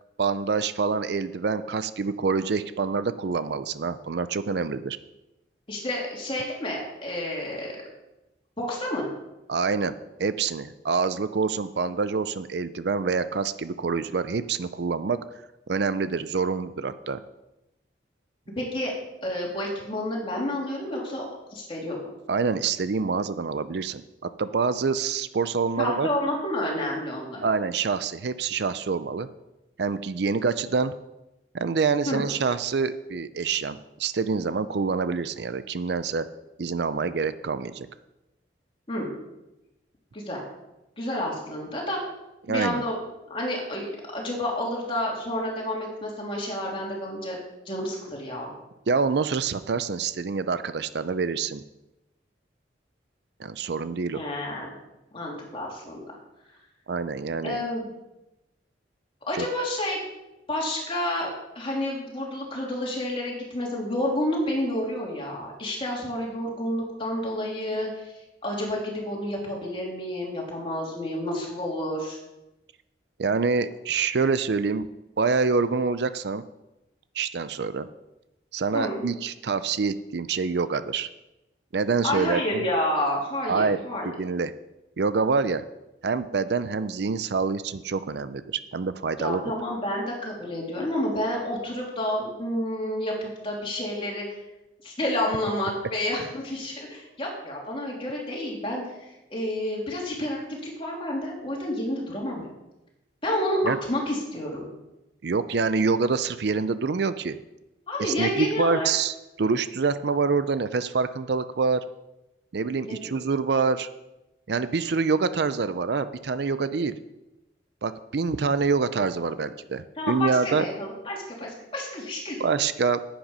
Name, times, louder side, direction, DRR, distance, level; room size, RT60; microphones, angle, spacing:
voice 1, 0.2-5.0 9.5-9.9 10.2-15.2 15.7-17.2 22.3-26.1 27.4-29.3 29.8-30.9 31.5-36.3 36.6-37.9 42.5-42.8 48.9-51.6 53.4-54.2 56.9-57.6 59.4-59.5 73.2-74.9 75.2-76.4 77.2-77.9 78.5-81.1 81.7-82.7 83.5-83.8 84.2-84.5 85.0-85.6 86.0-89.4 103.6-103.8 105.2-107.4 108.0-111.8 112.5-113.9 114.5-117.0 117.8-120.7 122.4-123.0, right 4 dB, 60° right, 13 dB, 0.5 m, -26 dB
voice 2, 5.7-7.7 8.6-9.0 18.6-18.9 19.2-22.0 25.8-27.4 32.1-32.2 38.9-39.1 40.1-40.4 41.0-42.0 42.5-43.0 43.3-47.4 47.7-48.5 54.1-54.7 55.1-56.0 57.4-57.9 59.3-60.0 60.5-61.3 61.5-68.1 68.4-72.2 78.7-79.0 82.0-84.1 89.2-94.2 94.8-102.4 103.2-104.7 107.9-108.9 112.8-113.2 120.0-122.4, left 1 dB, 30° left, -2 dB, 2.9 m, -30 dB
10.0 x 9.0 x 5.4 m, 0.96 s
head